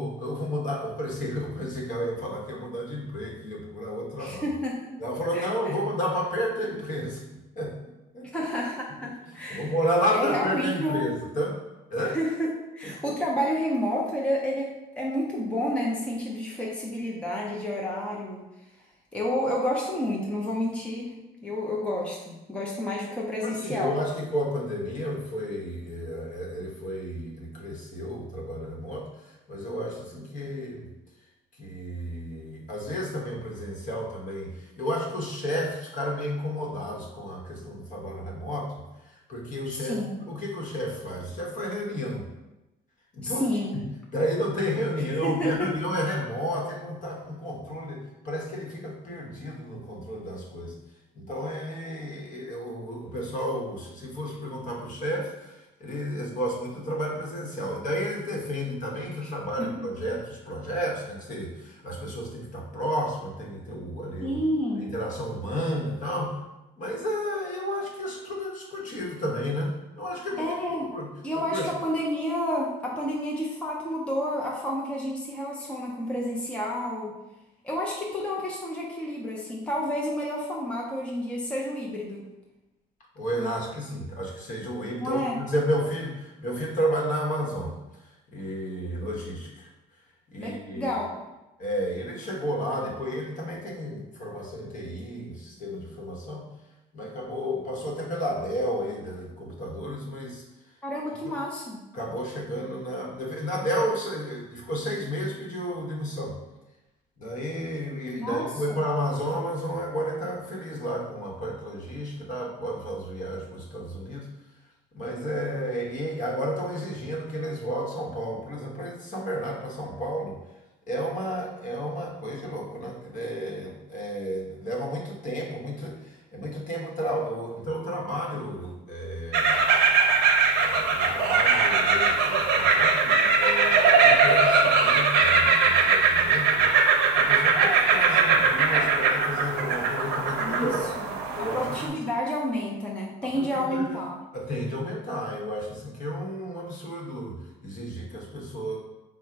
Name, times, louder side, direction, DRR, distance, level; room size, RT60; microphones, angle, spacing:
voice 1, 0.0-4.5 5.0-7.2 7.6-7.7 8.1-8.3 9.3-11.6 11.9-12.2 12.8-12.9 23.4-30.9 31.5-40.0 40.3-42.3 43.1-43.8 44.1-50.7 51.1-64.5 64.8-66.4 66.8-70.5 70.9-71.1 71.3-71.7 83.1-89.7 90.3-91.0 91.6-96.5 96.9-100.4 101.9-106.4 107.2-114.3 114.9-120.4 120.9-129.6 130.6-136.7 137.1-141.0 141.3-141.9 143.2-144.0 144.3-148.8, equal, 50° left, -2 dB, 1.0 m, -32 dB
voice 2, 4.2-4.9 5.3-5.7 8.3-9.7 10.1-11.1 12.1-12.5 12.7-18.4 19.1-21.1 21.4-23.9 39.7-40.2 43.2-43.7 45.2-45.7 59.2-59.3 59.6-59.8 64.2-64.9 70.4-71.0 71.2-77.1 77.6-82.2 83.4-83.6 85.0-85.4 90.4-91.1 100.8-101.8 108.2-108.8 140.4-141.1 141.4-144.2, equal, 5° left, -3 dB, 0.6 m, -30 dB
sound 1, 129.3-141.9, right 5 dB, 75° right, 0.6 m, -21 dB
3.7 x 2.2 x 4.4 m, 1.0 s
cardioid pair, 110°, 17 cm